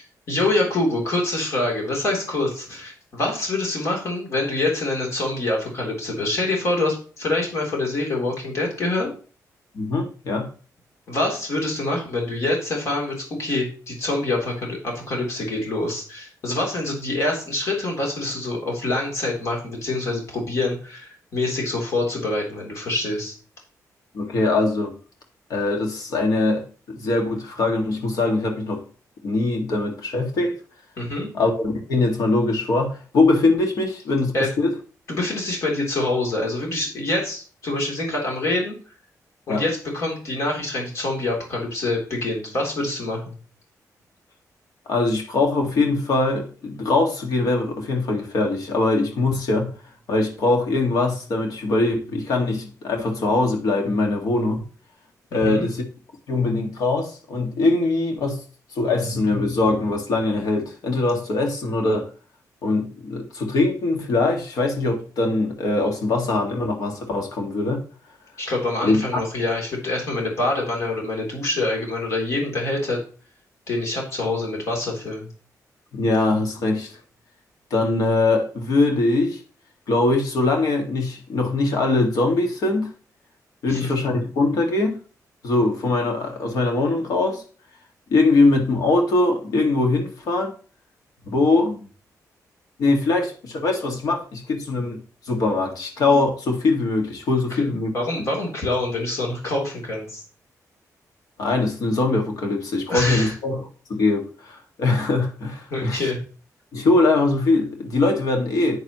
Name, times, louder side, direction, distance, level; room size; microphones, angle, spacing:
voice 1, 0.0-9.1 11.1-23.3 31.0-31.3 34.3-34.5 35.1-38.7 39.5-43.3 55.3-55.7 68.4-73.0 73.7-75.3 83.7-83.9 97.5-100.2 102.9-103.3 105.7-106.2, left 2 dB, 50° left, 3.3 m, -25 dB
voice 2, 9.7-10.5 24.1-25.0 25.5-28.8 29.2-30.6 31.3-34.8 39.5-39.6 44.9-49.7 50.1-54.6 55.3-55.8 56.3-58.4 58.7-62.1 62.6-67.8 68.8-69.0 75.9-77.0 77.7-79.4 79.9-82.9 83.6-85.0 85.4-87.4 88.1-90.5 91.3-91.9 92.8-95.0 95.2-97.9 101.4-106.1 106.7-108.8, left 2 dB, 70° left, 1.9 m, -22 dB
9.4 x 9.2 x 3.1 m
wide cardioid pair, 175°, 6 cm